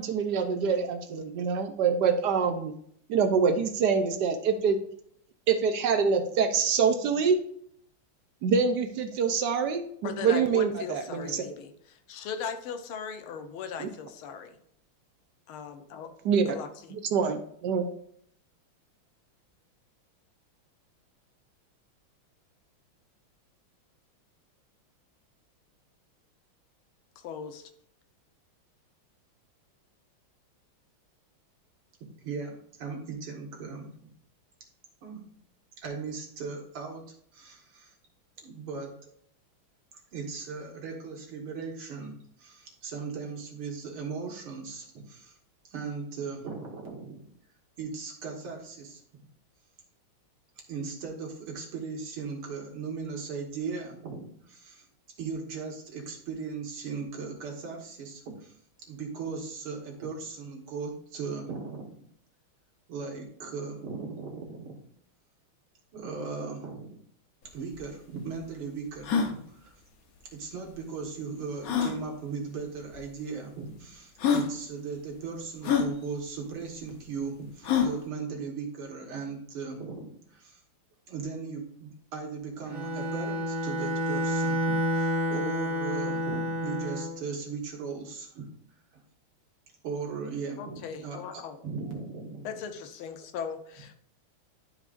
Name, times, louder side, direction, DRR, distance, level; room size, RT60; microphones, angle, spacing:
voice 1, 0.0-2.7 3.1-4.8 5.5-7.4 8.4-11.4 13.8-13.9 16.2-16.6 16.9-17.9, right 6 dB, 70° right, 7 dB, 1.1 m, -25 dB
voice 2, 10.0-14.6 15.5-16.1 16.5-17.0 27.2-27.6 90.6-91.6 92.4-94.0, left 6 dB, 85° left, 8 dB, 1.7 m, -38 dB
voice 3, 32.2-33.9 35.0-35.2 35.8-37.0 37.3-37.9 38.4-38.9 40.1-45.4 45.7-47.2 47.8-49.0 50.7-54.9 55.2-58.5 58.9-62.0 62.9-64.8 65.9-67.0 67.5-69.7 70.3-80.6 81.1-88.5 89.8-92.6, right 5 dB, 85° right, 0 dB, 2.5 m, -38 dB
sound 1, 67.5-67.6 67.7-67.8 68.4-68.5 69.0-69.3 70.7-70.8 71.6-72.0 72.9-73.0 73.8-73.9 74.2-74.5 75.6-75.9 77.6-78.0, left 7 dB, 60° left, 1.0 m, -25 dB
Bowed string instrument, 82.7-87.2, equal, 30° right, 0.9 m, -29 dB
12.0 x 4.7 x 2.5 m, 0.66 s
omnidirectional pair, 2.3 m